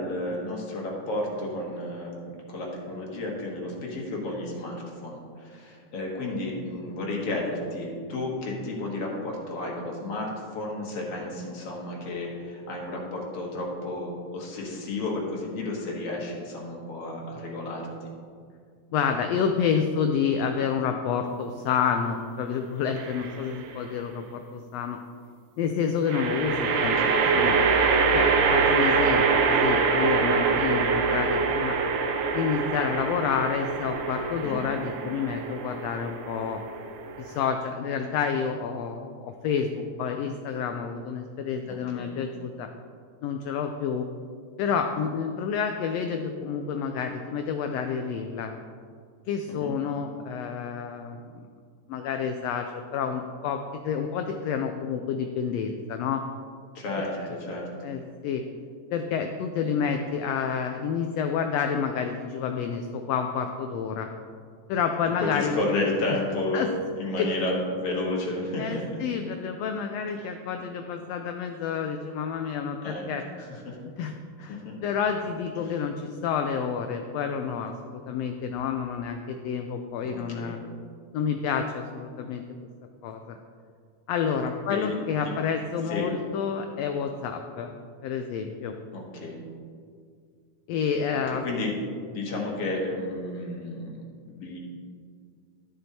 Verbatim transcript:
il nostro rapporto con, eh, con la tecnologia e più nello specifico con gli smartphone. Eh, quindi mh, vorrei chiederti, tu che tipo di rapporto hai con lo smartphone? Se pensi insomma che hai un rapporto troppo ossessivo, per così dire, o se riesci insomma un po' a, a regolarti. Guarda, io penso di avere un rapporto "sano", tra virgolette, non so se si può dire un rapporto sano, nel senso che non lo uso tantissimo. Cioè, ti faccio un esempio: per esempio io al mattino magari prima di iniziare a lavorare, se ho un quarto Mhm. d'ora dico mi metto a guardare un po' i social. In realtà io ho ho Facebook, poi Instagram ho avuto un'esperienza che non Ok. mi è piaciuta, non ce l'ho più, però, mhmm, il problema che vedo è che comunque magari ti metti a guardare i reel che Mhm. sono, ehm, magari esagero, però un po' ti cre un po' ti creano comunque dipendenza, no, Certo, eh, certo. eh sì, perché tu te li metti a inizi a guardare e magari dici: "Va bene, sto qua un quarto d'ora", però poi E poi ti magari scorre il tempo in sì. maniera veloce. Eh sì, perché poi magari ti accorgi che è passata mezz'ora, dici: "Mamma mia, ma perché?" Ecco. Mhm. Però ti dico che non ci sto le ore, quello no, assolutamente no, non ho neanche tempo, poi non Ok. non mi piace assolutamente questa cosa. Allora, quello Quindi che di apprezzo sì, molto è WhatsApp, per esempio, okay. e, E ehm quindi diciamo che, mhmm, vi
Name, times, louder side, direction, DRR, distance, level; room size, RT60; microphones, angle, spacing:
voice 1, 0.0-18.1 26.7-27.3 34.4-34.7 41.6-42.1 49.5-49.8 56.7-57.7 65.2-68.9 70.2-70.3 72.8-73.0 73.4-73.8 74.5-74.7 75.6-75.8 80.0-80.6 84.7-85.3 85.9-86.1 88.9-89.4 91.3-91.8 92.1-94.6, left 2 dB, 55° left, -2 dB, 2.1 m, -32 dB
voice 2, 18.9-25.0 25.6-27.6 28.1-31.8 32.3-36.6 37.2-42.7 43.2-44.1 44.6-48.5 49.3-51.4 51.9-56.2 57.0-57.3 57.8-58.4 58.9-64.1 64.7-65.5 66.5-66.7 67.2-67.3 68.6-73.2 74.0-74.1 74.4-80.6 81.1-82.6 83.0-83.4 84.1-87.7 88.0-88.7 90.7-91.4, left 6 dB, 85° left, 5 dB, 1.4 m, -29 dB
sound 1, 23.0-23.6 26.1-37.4, right 5 dB, 85° right, 2.1 m, -24 dB
13.0 x 7.7 x 2.7 m, 2.1 s
omnidirectional pair, 3.4 m